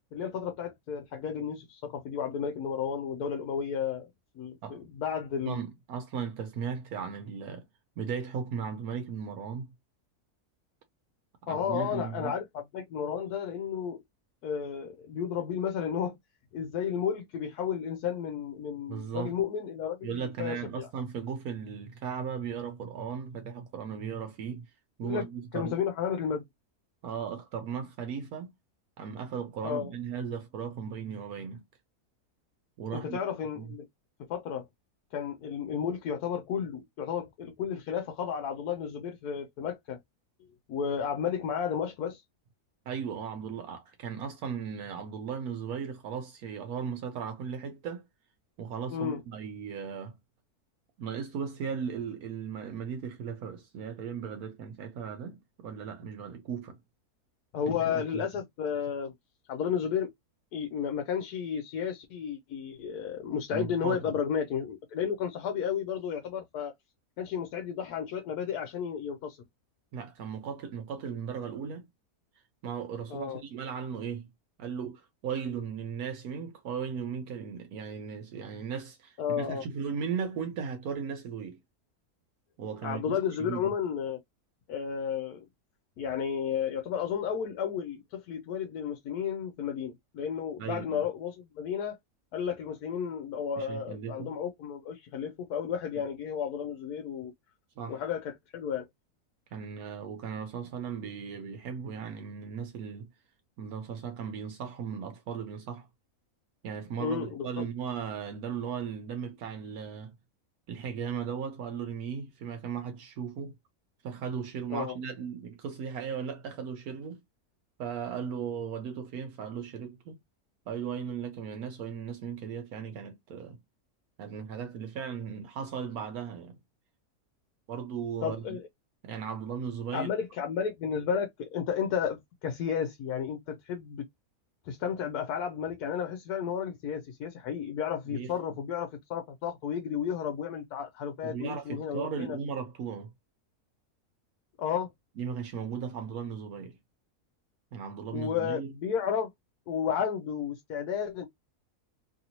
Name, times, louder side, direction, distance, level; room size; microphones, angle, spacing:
voice 1, 0.1-4.1 4.4-5.6 11.5-14.0 14.4-16.2 16.5-20.9 25.0-25.2 25.5-26.4 29.6-29.9 32.9-33.9 34.3-34.7 35.1-40.0 40.7-42.2 48.9-49.2 57.5-59.1 59.5-60.1 60.5-66.7 67.2-69.4 73.1-73.4 79.2-79.6 82.8-84.2 84.7-85.4 86.0-92.0 92.3-97.3 97.9-98.9 107.0-107.6 114.7-115.0 128.2-128.6 129.9-134.1 134.7-142.4 144.6-144.9 148.1-149.3 149.7-151.2, left 7 dB, 80° left, 1.1 m, -32 dB
voice 2, 5.4-7.6 8.0-9.7 11.4-12.4 18.9-19.3 20.0-24.7 25.0-25.8 27.0-28.5 29.0-31.6 32.8-33.2 33.6-33.7 42.9-48.0 48.6-50.2 51.0-56.8 57.7-58.3 63.5-64.0 69.9-71.9 72.6-74.3 74.6-81.6 82.6-83.6 90.6-91.0 93.6-94.4 97.8-98.0 99.5-103.1 103.6-105.9 106.6-110.1 110.7-113.5 114.0-117.2 117.8-120.2 120.7-123.6 124.2-126.6 127.7-128.6 129.0-130.1 138.1-138.3 141.2-143.1 145.2-146.8 147.7-148.7, right 7 dB, 75° right, 1.1 m, -37 dB
3.0 x 2.7 x 2.8 m
omnidirectional pair, 1.6 m